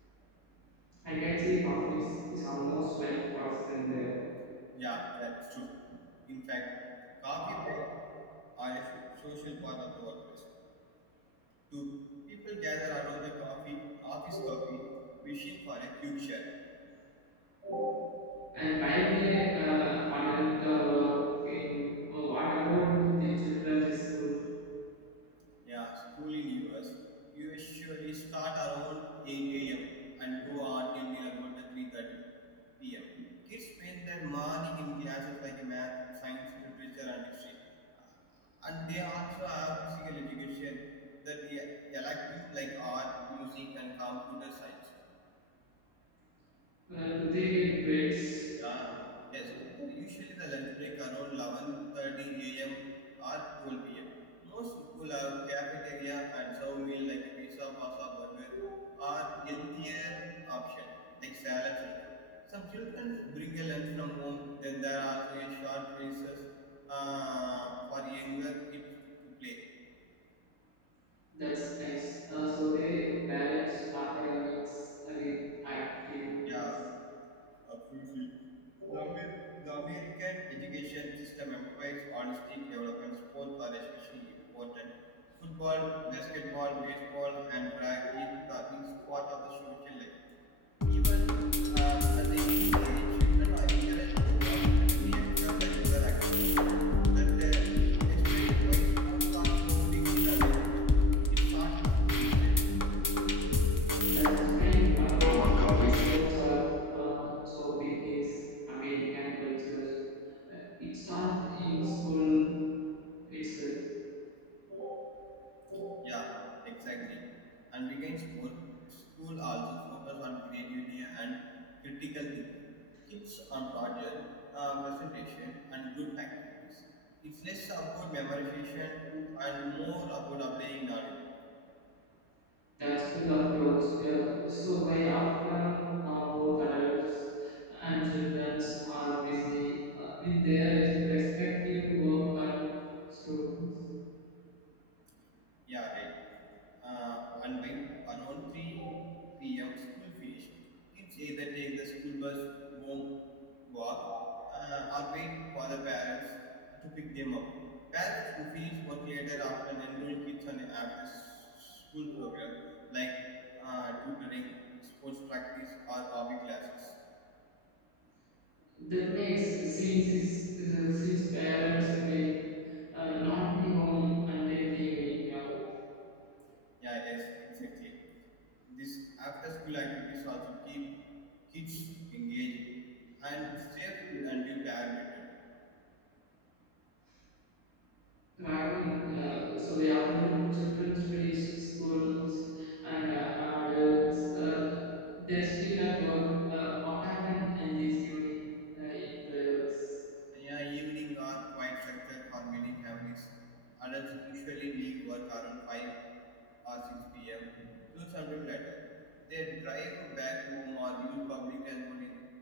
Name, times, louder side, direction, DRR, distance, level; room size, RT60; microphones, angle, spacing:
voice 1, 1.0-4.2 7.4-7.7 14.3-14.5 17.7-18.0 18.5-24.4 29.5-29.7 30.3-30.6 38.8-39.0 46.9-49.0 49.4-49.7 53.9-54.0 58.6-58.8 59.7-60.1 68.2-68.3 71.3-76.6 78.8-79.2 84.3-84.4 89.1-89.2 96.8-97.0 103.8-105.4 105.7-109.9 110.5-112.7 113.3-113.9 114.7-115.0 115.7-116.4 120.1-120.2 123.7-123.8 127.4-127.5 129.1-129.2 131.5-131.6 132.8-142.8 143.1-143.8 147.3-147.8 148.8-148.9 152.8-152.9 153.9-154.6 162.1-162.2 166.1-166.2 168.7-175.8 181.7-181.8 183.4-183.5 188.4-200.0 205.2-205.4 205.8-205.9 207.5-207.7, equal, 15° right, -12 dB, 4.6 m, -32 dB
voice 2, 4.8-5.7 6.3-6.7 7.2-7.8 8.6-8.9 9.2-10.2 11.7-11.9 12.3-14.9 15.2-16.5 17.7-17.8 25.7-26.9 27.3-29.8 30.2-32.2 32.8-33.0 33.5-35.9 36.2-37.3 38.6-40.8 41.3-41.7 41.9-44.8 48.6-48.9 49.3-49.5 49.8-52.8 53.2-54.0 54.4-58.5 59.0-60.9 61.2-61.9 62.5-66.4 66.9-68.8 69.4-69.6 76.5-76.9 77.7-78.3 78.9-84.9 85.4-90.1 90.9-91.4 91.7-96.3 97.1-97.7 98.1-100.9 101.3-102.6 116.0-116.3 116.6-117.2 117.7-118.6 119.2-121.4 121.8-122.5 123.1-124.2 124.5-126.3 126.7-126.8 127.2-129.0 129.3-131.2 145.7-146.1 146.8-148.9 149.4-150.4 150.9-152.4 152.7-153.1 153.7-154.0 154.5-156.3 156.8-157.5 157.9-161.3 161.6-162.5 162.9-163.1 163.6-164.5 165.0-166.6 176.8-177.9 178.7-180.9 181.5-181.8 182.1-182.6 183.2-185.2 200.3-203.2 203.8-205.9 206.6-207.5 207.9-208.8 209.3-212.2, right 1 dB, 60° right, -2 dB, 2.8 m, -40 dB
sound 1, 90.8-106.2, left 1 dB, 20° left, 0.6 m, -27 dB
18.5 x 14.5 x 4.6 m, 2.7 s
omnidirectional pair, 1.6 m